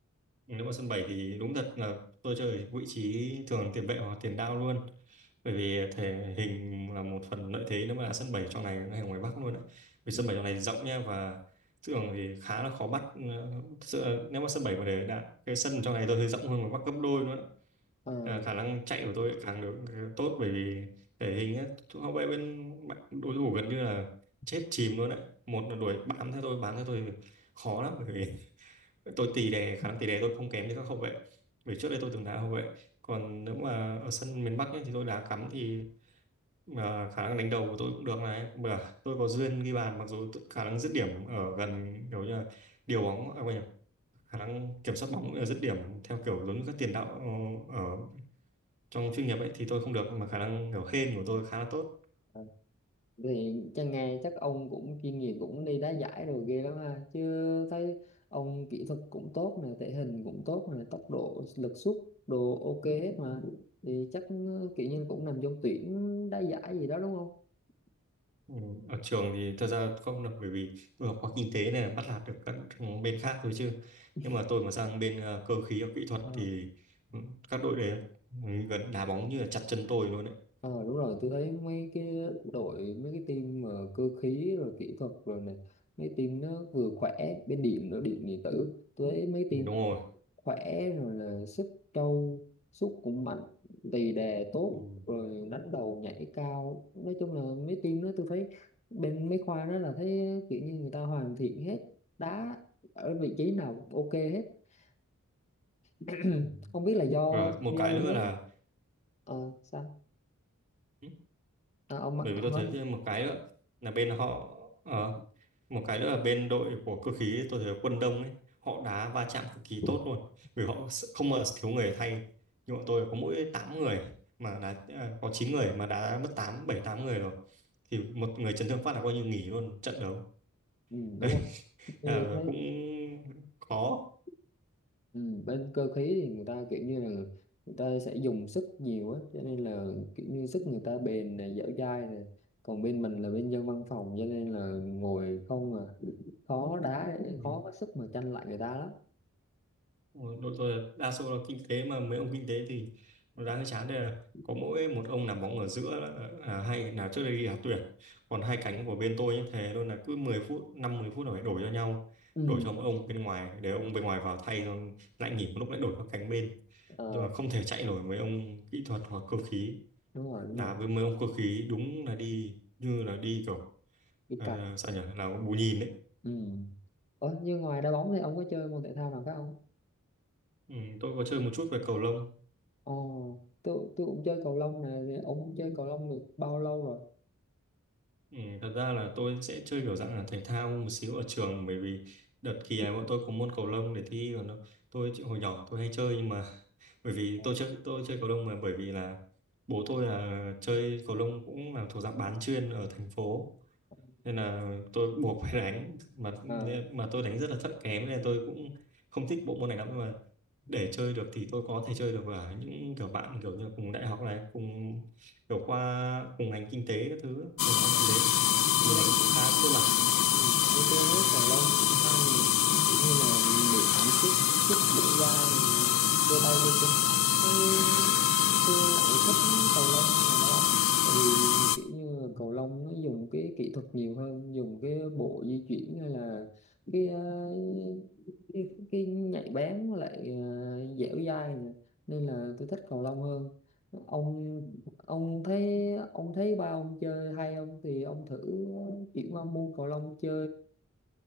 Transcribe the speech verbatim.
Nếu mà sân bảy thì đúng thật là tôi chơi ở vị trí thường là tiền vệ hoặc tiền đạo luôn, bởi vì thể hình là một phần lợi thế nếu mà sân bảy trong này hay ở ngoài Bắc luôn đấy. Vì sân bảy trong này rộng nha, và thường thì khá là khó bắt. Ờ, thực sự là nếu mà sân bảy mà để đã cái sân trong này tôi thấy rộng hơn ngoài Bắc gấp đôi nữa. Ờ, À, khả năng chạy của tôi càng được tốt, bởi vì thể hình á, hậu vệ bên bạn đối thủ gần như là chết chìm luôn đấy. Một là đuổi bám theo tôi, bám theo tôi khó lắm, bởi vì tôi tì đè, khả năng tì đè tôi không kém như các hậu vệ, vì trước đây tôi từng đá hậu vệ. Còn nếu mà ở sân miền Bắc ấy, thì tôi đá cắm thì à, khả năng đánh đầu của tôi cũng được này, bữa tôi có duyên ghi bàn, mặc dù tự- khả năng dứt điểm ở gần kiểu như là điều bóng, à, quên nhầm, khả năng kiểm soát bóng ở dứt điểm theo kiểu giống như các tiền đạo ờ, ở trong chuyên nghiệp ấy thì tôi không được, mà khả năng kiểu hên của tôi khá là tốt. ờ. Thì chắc nghe chắc ông cũng chuyên nghiệp, cũng đi đá giải rồi ghê lắm ha, chứ thấy ông kỹ thuật cũng tốt này, thể hình cũng tốt này, tốc độ lực sút đồ ok hết mà. Thì chắc kiểu như cũng nằm trong tuyển đá giải gì đó đúng không? Ừ, ở trường thì thật ra không được, bởi vì tôi học khoa kinh tế này là bắt nạt được các bên khác thôi chứ. Nhưng mà tôi mà sang bên ờ, cơ khí hoặc kỹ thuật Ờ, thì ừ, các đội đấy ừ, gần đá bóng như là chặt chân tôi luôn đấy. ờ, đúng rồi, tôi thấy mấy cái đội, mấy cái team mà cơ khí rồi kỹ thuật rồi này, mấy team nó vừa khỏe, bên điện nữa, điện điện tử, tôi thấy mấy Ừ, team đúng rồi. khỏe rồi là sức trâu, sút cũng mạnh, tì đè Ừ. tốt, rồi đánh đầu nhảy cao. Nói chung là mấy team đó tôi thấy bên mấy khoa đó là thấy kiểu như người ta hoàn thiện hết, đá ở vị trí nào cũng ok hết. Không biết là do Và một do cái nữa mấy là ờ sao. ừ, À, ông bởi vì ông tôi nói thấy đi. thêm một cái nữa là bên họ ờ, một cái nữa là bên đội của cơ khí ấy, tôi thấy quân đông ấy, họ đá va chạm cực kỳ tốt luôn, vì họ s- không bao giờ thiếu người thay. Nhưng bọn tôi có mỗi tám người mà đá à, có chín người mà đá mất tám bảy tám người rồi, thì một người chấn thương phát là coi như nghỉ luôn trận đấu. Ừ, Đấy đúng rồi. Thì là thấy cũng khó. ừ, bên cơ khí thì người ta kiểu như là người ta sẽ dùng sức nhiều á, cho nên là kiểu như sức người ta bền này, dẻo dai này. Còn bên mình là bên dân văn phòng, cho nên là ngồi không à, khó đá, khó có sức mà tranh lại người ta lắm. Đội tôi là đa số là kinh tế, mà mấy ông kinh tế thì nó đáng chán đây là có mỗi một ông làm bóng ở giữa là, là hay là trước đây đi đá tuyển. Còn hai cánh của bên tôi như thế luôn, là cứ mười phút năm mười phút là phải đổi cho nhau, đổi cho một Ừ. ông bên ngoài để ông bên ngoài vào thay, rồi lại nghỉ một lúc lại đổi vào cánh bên. Nhưng mà Ờ, không thể chạy nổi mấy ông kỹ thuật hoặc cơ khí. đúng rồi, đúng rồi. Đá với mấy ông cơ khí đúng là đi như là đi kiểu Cái cặp. ờ, sao nhỉ, là bù nhìn đấy. Ừ. Ủa, như ngoài đá bóng thì ông có chơi môn thể thao nào khác không? Ừ, tôi có chơi một chút về cầu lông. Ồ, tôi tôi cũng chơi cầu lông này, thì ông chơi cầu lông được bao lâu rồi? Ừ, thật ra là tôi sẽ chơi kiểu dạng là thể thao một xíu ở trường, bởi vì đợt kỳ này bọn tôi có môn cầu lông để thi, còn nó- tôi hồi nhỏ tôi hay chơi, nhưng mà bởi vì tôi chơi tôi chơi cầu lông mà bởi vì là bố tôi là chơi cầu lông cũng là thuộc dạng bán chuyên ở thành phố, nên là tôi buộc phải đánh, mà À, mà tôi đánh rất là thấp kém nên tôi cũng không thích bộ môn này lắm. Nhưng mà để chơi được thì tôi có thể chơi được ở những kiểu bạn kiểu như cùng đại học này, cùng kiểu qua cùng ngành kinh tế các thứ, liên quan kinh tế thì đánh cũng khá tốt lắm. tôi chơi với cầu lông cũng hay, kiểu như là luyện sức sức bổ ra rồi cơ tay cơ chân. Tôi tôi lại thích cầu lông là đó, tại vì kiểu như là cầu lông nó dùng cái kỹ thuật nhiều hơn, dùng cái bộ di chuyển hay là cái ờ, cái, cái nhạy bén với lại ờ, dẻo dai nè. Nên là tôi thích cầu lông hơn. Ông ông thấy ông thấy ba ông chơi hay không thì ông thử chuyển qua môn cầu lông chơi.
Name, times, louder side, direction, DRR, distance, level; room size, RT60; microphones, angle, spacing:
voice 1, 0.5-11.4 11.8-17.5 18.2-20.9 21.2-24.1 24.5-27.1 27.6-31.2 31.6-35.9 36.7-43.6 44.3-48.3 48.9-51.9 64.9-65.0 68.5-76.7 77.1-78.0 78.3-80.4 89.5-90.0 94.7-95.0 106.3-106.5 107.3-108.4 111.0-111.1 112.2-113.4 113.8-115.1 115.7-118.4 118.6-120.2 120.6-122.2 122.7-124.1 124.4-127.3 127.9-130.2 131.2-134.0 147.4-147.6 150.1-152.9 153.4-154.1 154.5-162.0 162.5-164.9 165.2-166.5 167.1-169.8 170.5-172.5 172.8-173.6 174.4-175.9 180.7-182.3 188.3-194.6 194.9-199.2 199.7-203.5 204.2-208.8 209.1-210.2 210.7-218.5 218.8-219.9, right 1 dB, 35° right, 3 dB, 3.3 m, -34 dB
voice 2, 18.1-18.4 52.3-52.5 53.2-58.0 58.3-62.0 62.3-67.3 74.2-74.3 76.2-76.5 80.6-85.6 86.0-89.7 90.4-92.4 92.7-93.5 93.8-101.8 102.2-102.6 102.9-104.5 106.0-108.3 109.3-110.0 111.9-112.8 119.8-119.9 130.9-131.4 132.0-132.5 135.1-137.3 137.7-142.3 142.7-146.1 146.5-148.9 154.3-154.4 162.4-162.7 167.0-167.3 170.1-170.7 174.3-174.6 176.2-176.7 177.2-179.6 182.9-187.0 197.4-197.5 206.5-206.8 217.7-218.0 218.8-219.2 220.3-226.0 226.3-227.1 227.4-228.2 228.4-230.8 231.0-236.5 236.9-238.1 238.5-241.7 242.1-243.5 243.9-244.8 245.1-250.5, left 1 dB, 30° left, 7 dB, 1.6 m, -34 dB
sound 1, 217.6-231.8, left 11 dB, 65° left, 0.8 m, -25 dB
19.5 x 19.0 x 3.0 m, 0.43 s
head